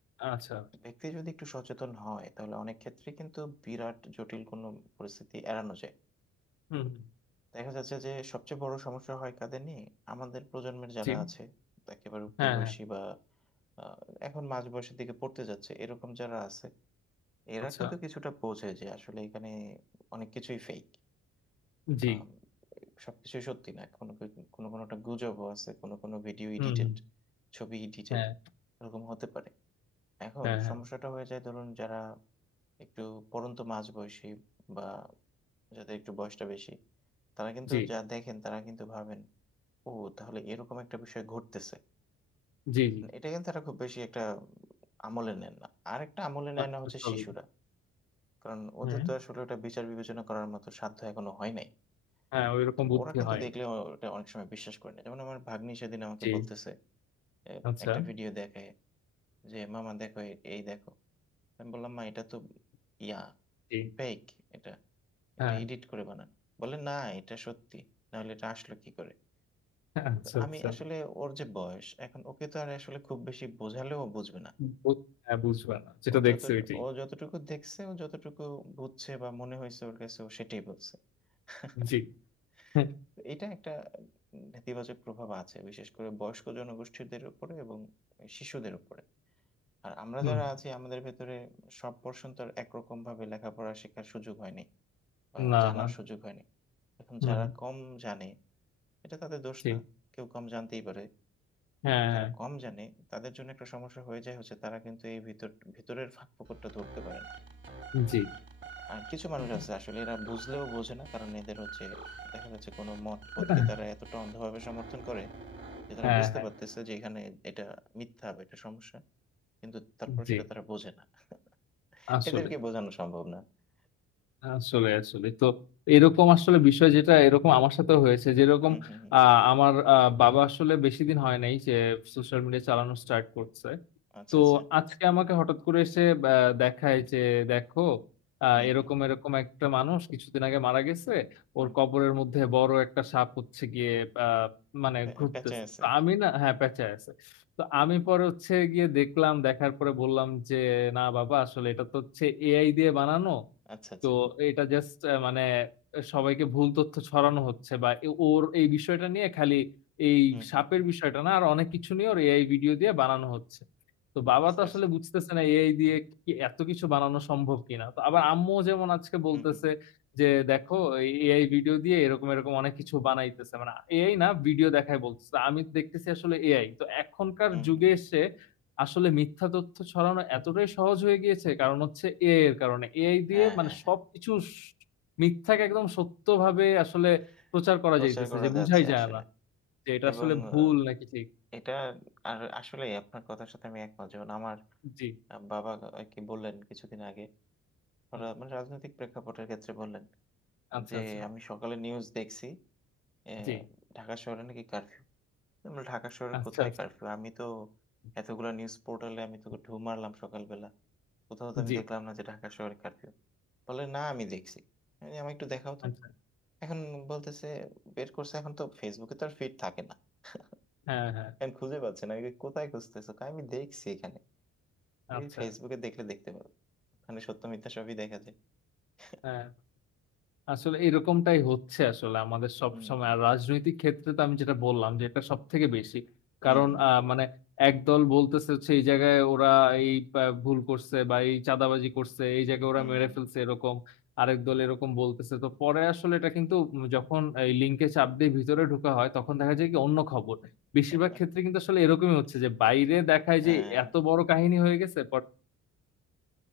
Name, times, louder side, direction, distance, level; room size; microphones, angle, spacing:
voice 1, 0.2-0.6 6.7-7.0 11.1-11.2 12.4-12.7 17.8-17.9 21.9-22.2 26.6-26.9 28.1-28.3 30.4-30.7 37.7-37.9 42.7-43.0 47.0-47.2 48.8-49.1 52.3-53.4 56.2-56.4 57.6-58.1 63.7-63.9 65.4-65.6 70.0-70.7 74.6-74.9 75.3-76.8 81.8-82.0 82.7-82.9 90.2-90.4 95.4-95.9 97.2-97.5 99.6-99.8 101.8-102.3 107.9-108.3 113.5-113.7 116.0-116.4 120.1-120.4 122.1-122.4 124.4-125.5 125.9-128.8 129.1-133.8 134.3-138.0 138.4-141.3 141.6-143.3 143.5-145.3 145.8-147.0 147.6-153.4 154.0-159.7 160.0-163.4 164.2-166.0 166.3-169.8 170.2-178.3 178.8-184.7 185.2-187.2 187.5-189.2 189.9-191.2 195.0-195.1 200.7-201.0 203.5-203.6 206.3-206.7 211.6-211.8 220.9-221.3 225.1-225.2 229.2-229.5 230.5-236.0 236.4-237.3 237.6-243.8 244.2-250.4 250.7-255.2, left 14 dB, 85° left, 0.6 m, -26 dB
voice 2, 0.7-5.9 7.5-11.5 11.9-13.2 13.8-16.7 17.5-19.8 20.1-20.8 22.1-22.3 23.0-26.9 27.5-28.2 28.8-29.5 30.2-32.2 33.0-34.4 34.7-35.1 35.7-36.8 37.4-39.3 39.9-41.8 43.1-44.5 45.0-47.5 48.4-51.7 52.9-56.8 57.5-58.7 59.4-60.8 61.6-62.5 63.0-63.3 64.0-64.2 64.6-64.8 65.5-66.3 66.6-67.8 68.1-69.1 70.2-74.5 76.1-80.9 81.5-81.8 82.6-82.8 83.2-84.1 84.3-87.9 88.2-89.0 89.8-94.7 95.3-96.4 97.1-98.4 99.0-99.8 100.2-101.1 102.0-107.3 108.9-112.0 112.3-115.3 115.9-119.0 119.6-121.2 121.9-123.5 128.7-129.1 134.1-134.6 138.6-138.7 141.6-141.8 145.1-145.9 153.7-154.1 160.3-160.6 164.6-164.8 169.3-169.6 177.5-177.7 183.3-183.8 188.0-189.2 190.1-190.7 191.5-194.6 195.3-197.3 198.1-200.1 200.7-202.6 203.3-203.7 203.9-205.0 205.6-207.7 208.2-210.7 211.3-213.1 213.7-214.6 215.0-216.0 216.6-219.9 220.2-220.4 221.4-224.2 225.1-226.4 227.1-228.3 229.0-229.2 232.7-233.2 236.4-236.8 242.8-243.2 251.1-251.2 253.4-253.9, equal, 5° left, 0.8 m, -41 dB
sound 1, 106.4-117.0, right 4 dB, 40° right, 2.5 m, -47 dB
7.4 x 6.1 x 6.3 m
cardioid pair, 90°, 30 cm